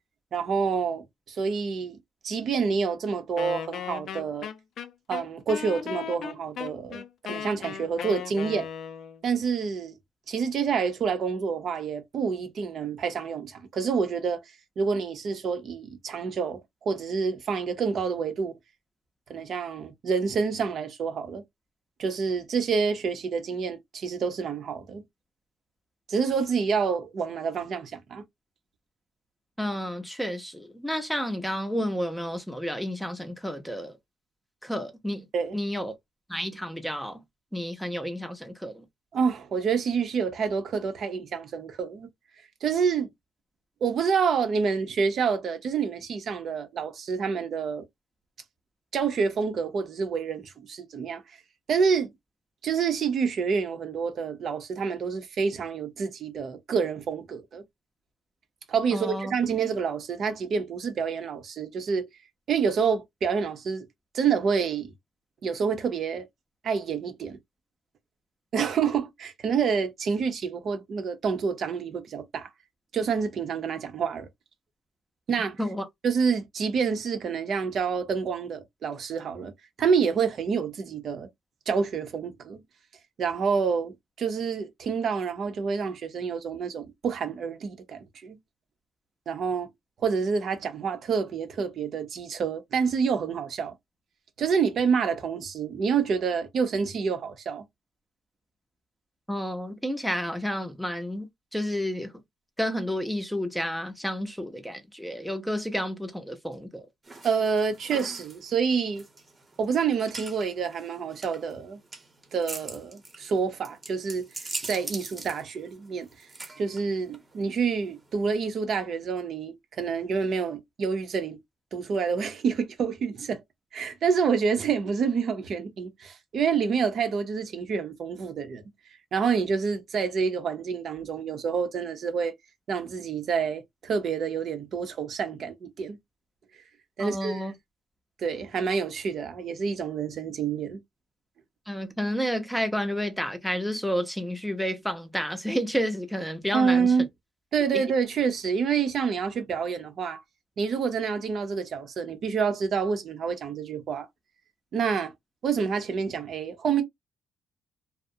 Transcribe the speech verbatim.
然后所以即便你有这么多很好的嗯，过去有这么多很好的可能像产学合作的经验，但是其实接下来出来工作的话，也不一定能派上用场。可是我觉得，如果你是说以长久，或者是放一个更高的维度，可能像人生上来说好了，就是这些学习的经验其实都是蛮好的，只是说自己要往哪个方向想啦。嗯，确实。那像你刚刚问我有没有什么比较印象深刻的课，你你有哪一堂比较你很有印象深刻的吗？哦，我觉得戏剧系有太多课都太印象深刻了，就是我不知道你们学校的，就是你们系上的老师他们的教学风格或者是为人处事怎么样，但是就是戏剧学院有很多的老师，他们都是非常有自己的个人风格的。好比说，就像今天这个老师，他即便不是表演老师，就是因为有时候表演老师真的会有时候会特别爱演一点，然后可能那个情绪起伏或那个动作张力会比较大，就算是平常跟他讲话了，那就是即便是可能像教灯光的老师好了，他们也会很有自己的教学风格，然后就是听到，然后就会让学生有种那种不寒而栗的感觉，然后或者是他讲话特别特别的机车，但是又很好笑，就是你被骂的同时，你又觉得又生气又好笑。哦，听起来好像蛮就是跟很多艺术家相处的感觉，有各式各样不同的风格。呃，确实，所以我不知道你有没有听过一个还蛮好笑的的说法，就是在艺术大学里面，就是你去读了艺术大学之后，你可能永远没有忧郁症，你读出来的会有忧郁症。但是我觉得这也不是没有原因，因为里面有太多就是情绪很丰富的人，然后你就是在这一个环境当中，有时候真的是会让自己在特别的有点多愁善感一点，但是、哦、对，还蛮有趣的啦，也是一种人生经验。嗯，可能那个开关就被打开，就是所有情绪被放大，所以确实可能比较难成、嗯、对对对，确实，因为像你要去表演的话，你如果真的要进到这个角色，你必须要知道为什么他会讲这句话，那为什么他前面讲 A 后面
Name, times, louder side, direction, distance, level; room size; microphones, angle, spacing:
voice 1, 0.3-2.0 2.2-4.5 5.1-8.7 9.2-9.9 10.3-14.4 14.8-18.5 19.3-21.4 22.0-25.0 26.1-28.2 35.3-35.6 39.1-42.1 42.6-43.1 43.8-47.9 48.9-51.2 51.7-52.1 52.6-57.6 58.7-62.1 62.5-63.9 64.1-64.9 65.4-66.3 66.6-67.4 68.5-72.5 72.9-74.3 75.3-75.6 76.0-79.5 79.8-81.3 81.7-82.6 83.2-88.4 89.3-89.7 90.0-93.7 94.4-97.6 107.2-109.0 109.6-111.8 112.3-114.3 114.6-116.1 116.6-121.4 121.7-123.4 123.7-128.6 129.1-132.3 132.7-136.0 137.0-137.5 138.2-140.8 146.5-147.1 147.5-150.2 150.6-154.1 154.7-155.1 155.4-156.8, right 6 dB, 60° right, 0.6 m, -28 dB
Wind instrument woodwind instrument, 3.4-9.2, left 8 dB, 65° left, 0.4 m, -36 dB
voice 2, 29.6-34.0 34.6-35.3 35.5-35.9 36.3-37.2 37.5-38.8 58.9-59.3 75.6-75.8 99.3-102.1 102.6-106.9 137.0-137.5 141.7-146.9 147.7-147.8, equal, ahead, 0.6 m, -30 dB
sound 1, 107.0-118.3, right 3 dB, 25° right, 0.8 m, -42 dB
2.4 x 2.0 x 2.6 m
cardioid pair, 90°, 0 cm